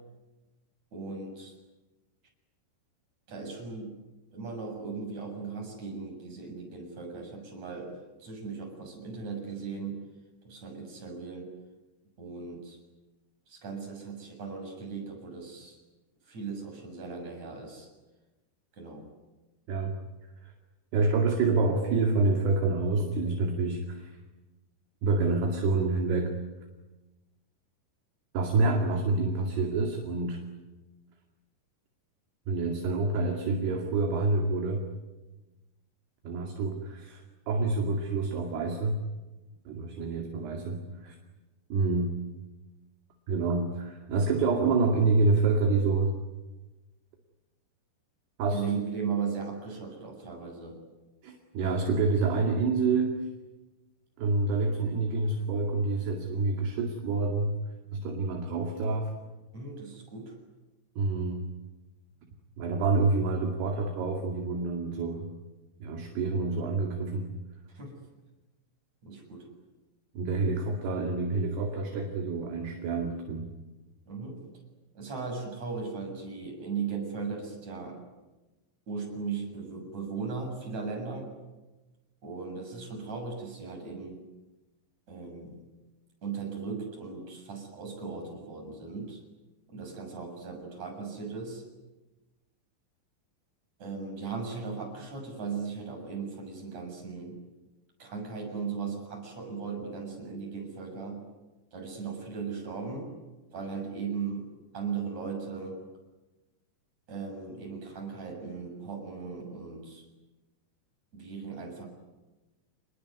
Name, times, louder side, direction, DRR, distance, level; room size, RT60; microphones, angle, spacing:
voice 1, 0.9-1.6 3.3-4.0 4.3-10.0 10.4-11.5 12.2-12.8 13.5-15.8 16.3-17.9 18.7-19.1 48.5-50.8 59.5-60.4 67.7-67.9 69.0-69.5 74.1-74.4 74.9-78.0 78.9-81.3 82.2-84.2 85.1-85.6 86.2-89.2 89.7-91.6 93.8-97.4 98.0-101.3 101.7-103.1 103.5-105.8 107.1-110.0 111.1-111.9, right 5 dB, 35° right, 2 dB, 8.3 m, -37 dB
voice 2, 20.9-24.2 25.0-26.3 28.3-30.4 32.5-34.8 36.2-39.0 39.7-41.2 41.7-42.1 43.3-46.1 48.4-48.6 51.2-53.3 54.2-57.5 57.9-59.1 61.0-61.4 62.6-65.3 65.8-67.3 70.1-73.5, right 3 dB, 65° right, 2 dB, 4.3 m, -27 dB
28.5 x 21.0 x 9.8 m, 1.1 s
omnidirectional pair, 5.3 m